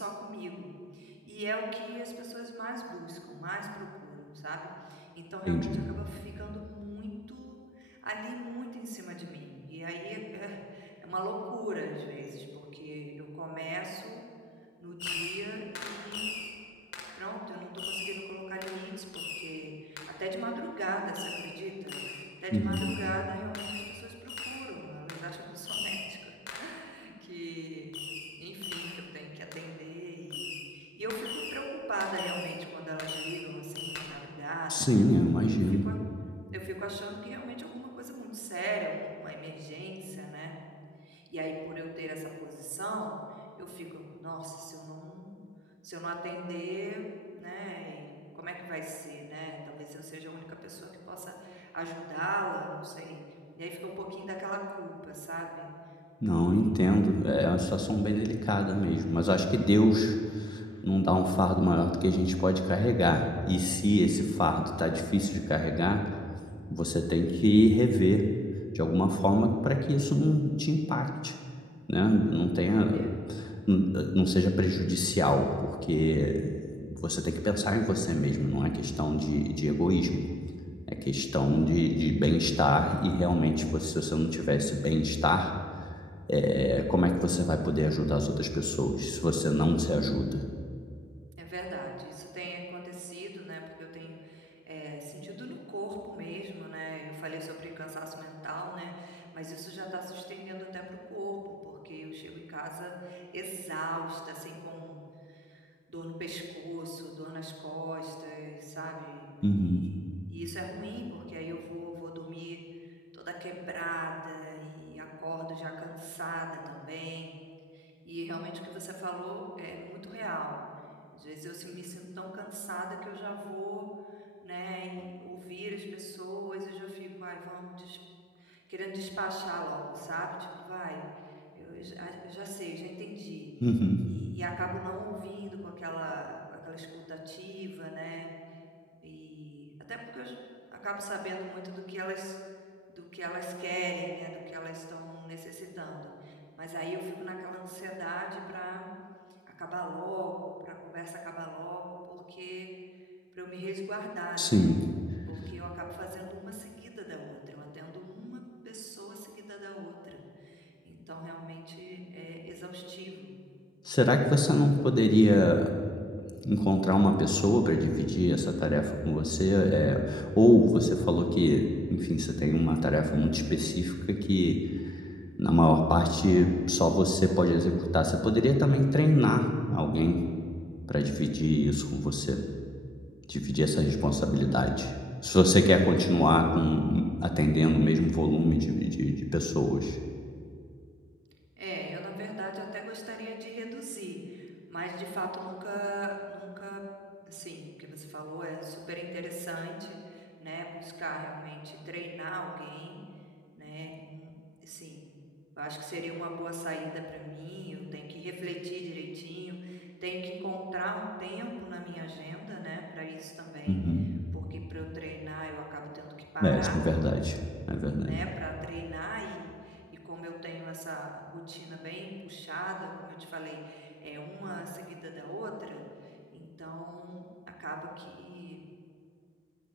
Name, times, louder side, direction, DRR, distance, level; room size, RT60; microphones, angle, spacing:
voice 1, 0.0-14.2 14.8-16.3 17.2-28.0 28.4-35.6 35.8-36.0 36.5-40.6 41.0-45.3 45.8-48.1 48.3-53.2 53.5-55.7 56.2-56.9 72.8-73.2 91.4-101.4 101.6-105.0 105.3-109.3 109.6-112.6 112.9-117.3 117.7-120.6 121.1-128.0 128.4-133.5 134.1-138.6 139.0-140.4 140.7-142.4 142.9-148.9 149.6-152.7 153.3-154.7 155.3-163.3 191.6-196.8 197.3-203.0 203.5-204.3 204.6-205.1 205.6-216.8 218.0-227.3 227.6-228.6, right 1 dB, 70° right, 1 dB, 3.7 m, -40 dB
voice 2, 5.5-5.8 22.5-22.9 34.7-35.9 56.2-66.0 66.7-68.2 68.7-71.3 71.9-76.5 76.8-80.2 80.9-85.5 86.3-90.4 109.4-109.8 133.6-134.0 154.4-154.8 163.8-165.7 166.4-175.0 175.4-180.2 180.9-182.4 183.3-184.9 185.2-190.0 213.7-214.1 216.4-217.4 217.7-218.2, left 1 dB, 25° left, 6 dB, 1.7 m, -25 dB
Fireworks, 15.0-15.5 15.7-16.5 16.9-17.1 17.8-18.2 18.6-18.8 19.1-19.5 20.0-20.1 21.2-21.5 21.9-22.2 22.7-23.1 23.5-23.9 24.3-24.7 25.1-25.2 25.7-26.1 26.5-26.7 27.9-28.3 28.6-29.0 29.5-29.6 30.3-30.7 31.1-31.6 32.0-32.6 33.0-33.4 33.7-34.0, left 4 dB, 85° left, 4.4 m, -39 dB
26.5 x 11.5 x 9.5 m, 2.3 s
head